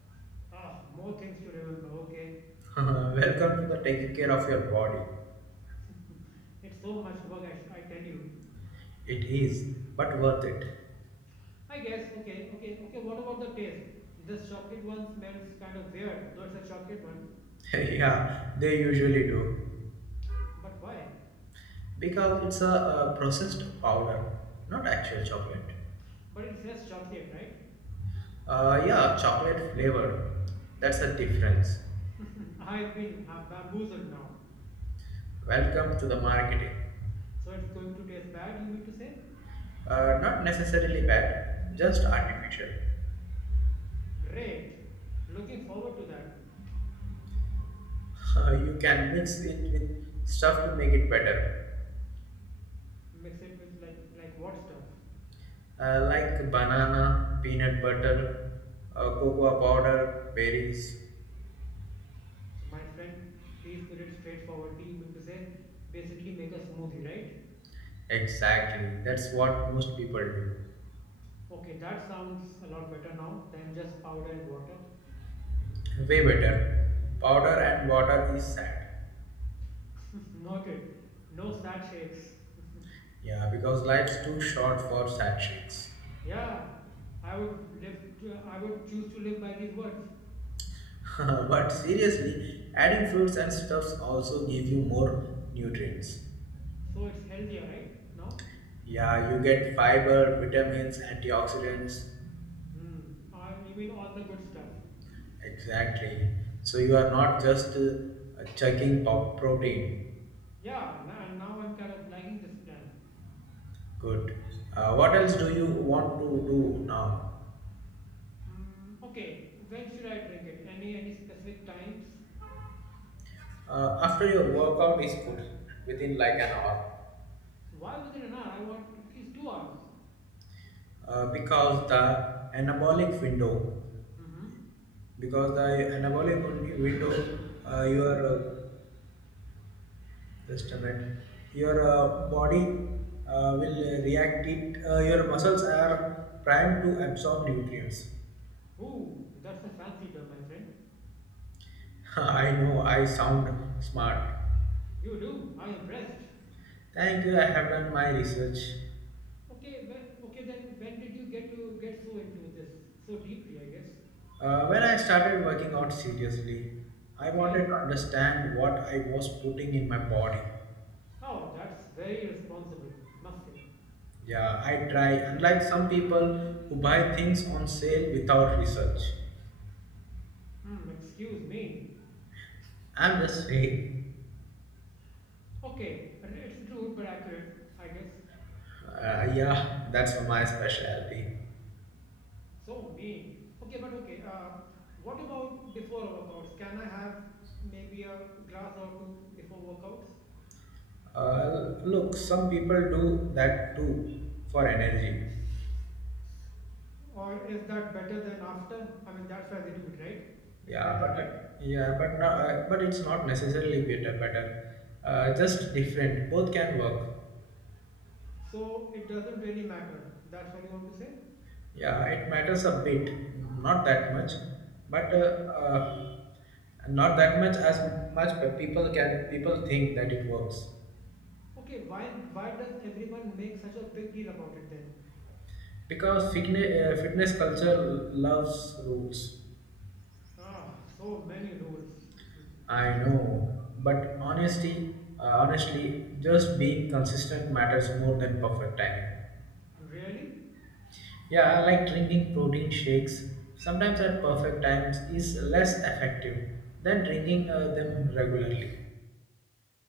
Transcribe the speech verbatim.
Ah, more things to remember. Okay. Welcome to the taking care of your body. It's so much work, I, sh- I tell you. It is, but worth it. I guess. Okay, okay, okay. What about the taste? This chocolate one smells kind of weird, though it's a chocolate one. Yeah, they usually do. But why? Because it's a, uh processed powder, not actual chocolate. But it says chocolate, right? Uh, yeah, chocolate flavor. That's a difference. I've been uh, bamboozled now. Welcome to the marketing. So it's going to taste bad, you mean to say? Uh, not necessarily bad, just artificial. Great. Looking forward to that. Uh, you can mix it with stuff to make it better, Mix it with like like what stuff? uh, like banana, peanut butter, uh, cocoa powder, berries. So my friend, please put it straightforwardly. You mean to say basically make a smoothie, right? Exactly, that's what most people do. Okay, that sounds a lot better now than just powder and water. Way better. Powder and water is sad. Noted. No sad shakes. Yeah, because life's too short for sad shakes. Yeah, I would live. To, I would choose to live by these words. But seriously, adding fruits and stuffs also give you more nutrients. So it's healthier, right? No. Yeah, you get fiber, vitamins, antioxidants. Hmm. Uh, you mean all the good stuff. Exactly. So you are not just uh, chugging pop protein. Yeah, na- and now I'm kind of liking this plan. Good. Uh, what else do you want to do now? Mm, okay, when should I drink it? Any any specific times? Uh, after your workout is good, within like an hour. Why within an hour? I want at least two hours. Uh, because the anabolic window, Mm-hmm. because the anabolic win- window, uh, your uh, just a minute, your uh, body uh, will uh, react it. Uh, your muscles are primed to absorb nutrients. Ooh, that's a fancy term, my friend. I know I sound smart. You do. I'm impressed. Thank you. I have done my research. Okay, when, okay then when did you get to get so into this so deeply? I guess. Uh, when I started working out seriously, I wanted to Okay. understand what I was putting in my body. Oh, that's very responsible. Must say. Yeah, I try, unlike some people who buy things on sale without research. Hmm. Excuse me. I'm just saying. Okay, it's true but accurate. I guess. Uh, yeah, that's my specialty. So mean. Okay, but okay. Uh, what about before workouts? Can I have maybe a glass or two before workouts? Uh, look, some people do that too for energy. Or is that better than after? I mean, that's why they do it, right? It's Yeah, better, but right? uh, yeah, but not, uh, but it's not necessarily better. Better, uh, just different. Both can work. So it doesn't really matter. That's what you want to say? Yeah, it matters a bit, not that much, but uh, uh, not that much as much. But people can people think that it works. Okay, why why does everyone make such a big deal about it then? Because fitness, uh, fitness culture loves rules. Ah, so many rules. I know, but honesty, uh, honestly, just being consistent matters more than perfect timing. Really? Yeah, I like drinking protein shakes. Sometimes at perfect times is less effective than drinking uh, them regularly.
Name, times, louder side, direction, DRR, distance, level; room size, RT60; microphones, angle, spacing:
voice 1, 0.5-2.4 5.9-8.3 11.3-13.8 14.2-17.2 20.6-21.1 26.0-27.6 32.2-34.3 37.2-39.2 42.0-42.4 44.1-44.7 45.3-46.3 53.1-54.9 62.6-63.2 63.6-65.4 65.9-67.3 71.5-74.8 80.0-80.9 81.3-82.8 86.2-86.7 87.2-90.1 96.8-97.9 98.1-98.4 102.7-104.8 110.6-112.9 118.5-122.2 127.7-129.8 134.2-134.5 137.9-138.2 148.8-150.7 155.0-156.3 159.5-162.8 163.0-163.9 167.2-167.6 171.2-173.6 180.6-181.9 185.0-185.1 185.6-187.5 187.8-188.2 192.6-193.3 193.6-194.6 195.0-197.2 197.6-200.1 206.2-206.5 207.0-210.2 210.7-211.3 218.4-221.1 224.1-224.4 224.9-225.3 231.5-234.9 240.4-242.5 249.8-250.3, equal, 10° left, -3 dB, 0.5 m, -42 dB
voice 2, 2.8-5.0 9.1-9.5 10.0-10.5 17.7-18.2 18.6-19.5 20.3-20.5 22.0-23.5 23.8-24.2 24.7-25.6 28.5-30.1 30.8-31.7 35.4-36.5 39.8-41.2 41.6-42.2 42.6-42.7 48.2-49.8 50.3-51.4 55.8-57.2 57.4-58.2 59.0-60.1 60.4-60.9 68.1-70.5 75.9-76.6 77.2-78.7 83.2-85.8 91.0-92.4 92.7-95.3 95.5-96.2 98.9-102.0 105.4-106.3 106.7-107.9 108.4-109.9 114.0-114.3 114.8-117.1 122.4-122.6 123.7-125.4 125.9-126.7 131.1-132.2 132.5-133.6 135.2-137.4 137.6-138.4 140.5-141.0 141.5-142.7 143.3-146.0 146.5-148.0 152.1-153.5 153.9-154.2 157.0-158.7 164.4-166.6 167.2-170.4 174.3-176.3 176.7-179.1 182.4-182.5 183.0-183.8 188.9-191.2 201.1-203.9 204.5-205.2 210.7-210.9 211.6-214.5 215.0-217.0 221.8-223.0 223.3-224.2 224.9-226.0 226.8-230.6 236.0-239.3 242.7-243.4 243.8-244.8 245.2-249.0 251.0-253.2 253.6-256.4 256.8-258.7, right 3 dB, 75° right, 4 dB, 0.3 m, -27 dB
2.9 x 2.9 x 2.6 m, 1.1 s
head